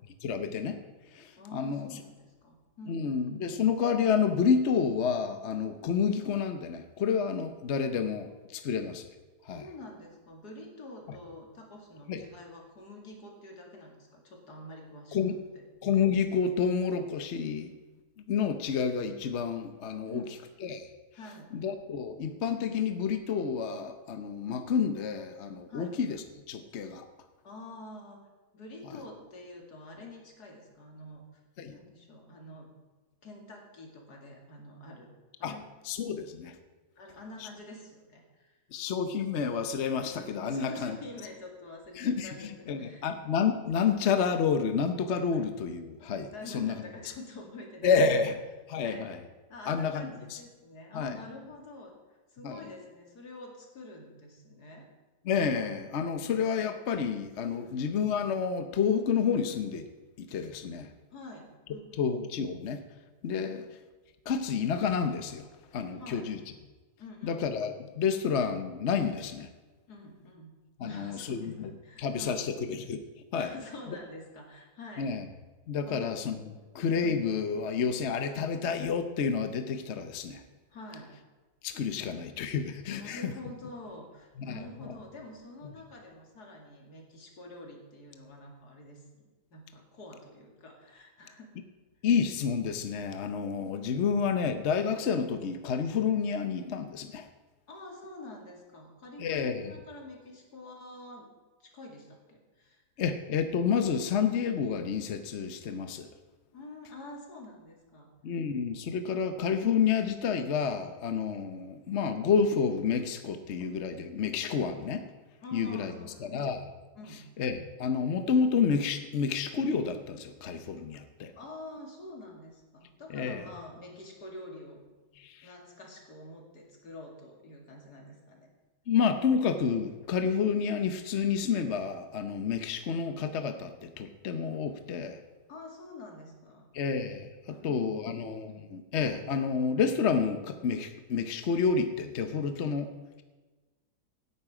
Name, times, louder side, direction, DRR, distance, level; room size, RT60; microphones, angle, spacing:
voice 1, 0.2-0.8 1.1-1.9 2.9-9.1 9.4-9.7 12.1-12.2 15.1-15.4 15.8-17.7 18.2-20.2 20.6-20.9 21.5-27.1 31.6-31.8 35.4-35.5 35.8-36.6 38.7-41.0 42.0-46.7 47.8-48.4 48.7-49.2 49.7-50.4 50.9-51.2 52.4-52.6 55.2-59.9 60.2-60.9 62.0-62.8 63.2-63.6 64.3-65.5 65.7-66.4 67.2-69.5 70.8-71.7 72.0-73.0 73.3-73.5 75.0-75.3 75.7-80.4 81.6-83.3 84.4-84.9 92.0-97.3 99.2-99.7 103.0-106.1 108.2-115.0 115.5-115.9 116.2-116.6 117.4-121.3 123.1-123.4 125.2-125.5 128.9-135.2 136.7-142.9, left 6 dB, 50° left, 8 dB, 1.0 m, -29 dB
voice 2, 1.4-3.2 9.4-15.6 20.1-20.3 21.1-21.5 25.7-26.0 27.4-28.2 28.5-31.2 31.7-32.7 33.2-35.1 35.4-35.7 37.0-38.6 40.4-43.1 45.3-45.4 46.3-48.0 48.8-49.1 49.5-51.9 52.3-54.9 57.6-57.8 61.1-62.1 63.4-63.6 65.9-66.3 67.0-67.4 69.9-70.5 70.8-72.5 73.3-75.1 75.8-76.1 76.5-76.7 80.7-81.1 82.9-89.0 89.5-91.5 97.7-101.3 101.6-102.8 106.5-108.1 115.4-116.4 117.0-117.3 121.4-124.8 125.4-128.5 135.5-136.7 137.5-138.1 138.5-138.7, left 2 dB, 75° left, 1 dB, 3.0 m, -47 dB
17.0 x 10.0 x 4.9 m, 1.3 s
omnidirectional pair, 1.7 m